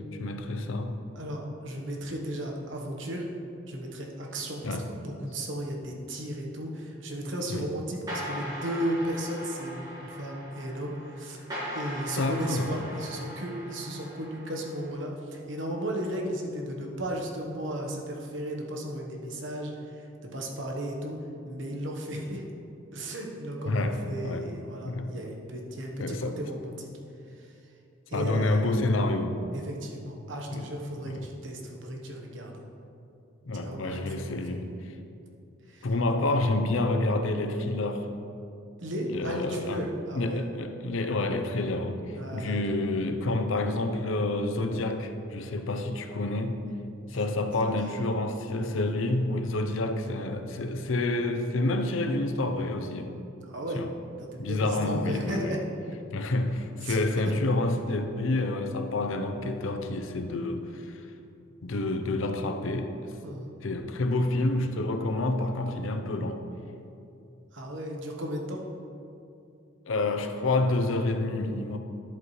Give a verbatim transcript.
Tu mettrais ça? Alors, je mettrais déjà aventure, je mettrais action parce qu'il y a Ouais. beaucoup de sang, il y a des tirs et tout. Je mettrais aussi romantique parce que les deux personnes, c'est une femme et un homme. Et ils se connaissent D'accord. pas, ils se sont, que, ils se sont connus qu'à ce moment-là. Et normalement, les règles, c'était de ne pas justement euh, s'interférer, de ne pas s'envoyer des messages, de ne pas se parler et tout. Mais ils l'ont fait. Ils l'ont quand même Ouais, fait. ouais, Et voilà, ouais. il y a, une petite- il y a un Et petit ça, côté romantique. ça a Et donné un beau euh, scénario. effectivement, ah, je te jure, faudrait que tu testes, faudrait que tu regardes. Ouais, Tu vas ouais, voir, je vais c'est essayer. magnifique. Pour ma part, j'aime bien regarder les thrillers. Les. Ah, les Euh, ah, tueurs. Ah les, ouais. les- ouais, les thrillers. Ah, Du, comme par exemple euh, Zodiac, je sais pas si tu connais. Ça, ça parle d'un tueur en sé- série. Oui, Zodiac, c'est c'est- c'est- c'est même tiré d'une histoire vraie aussi. ah ouais, Tiens, dans des belles bizarrement, histoires. oui, oui, oui. C'est c'est un tueur en série. Euh, ça parle d'un enquêteur qui essaie de, de, de l'attraper. Mhm. C'est un très beau film, je te le recommande. Par contre, il est un peu long. Ah ouais, il dure combien de temps? Euh, je crois deux heures et demie minimum.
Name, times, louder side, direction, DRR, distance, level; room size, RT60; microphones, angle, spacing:
voice 1, 0.1-1.0 4.6-4.9 7.5-7.6 12.1-12.7 23.7-24.5 24.8-25.1 26.0-26.4 28.1-29.4 30.5-30.7 31.0-31.3 33.5-34.7 35.8-38.1 39.1-39.9 40.2-46.6 47.1-53.1 53.7-53.9 54.4-55.6 56.1-61.0 61.6-62.9 63.6-66.4 69.9-71.8, left 2 dB, 80° left, 6 dB, 0.7 m, -28 dB
voice 2, 1.1-3.3 3.7-11.4 11.7-21.2 21.4-22.4 22.9-26.9 27.4-27.5 28.1-29.0 29.5-32.6 33.6-34.4 35.7-35.9 38.8-40.4 42.1-42.6 47.3-47.4 50.5-50.7 53.5-53.8 54.2-55.6 56.8-57.0 57.2-57.3 63.2-63.5 67.5-68.6, right 1 dB, 70° right, 1 dB, 1.1 m, -35 dB
sound 1, 8.1-14.9, equal, 20° right, 1.8 m, -40 dB
10.5 x 7.8 x 3.2 m, 2.7 s
head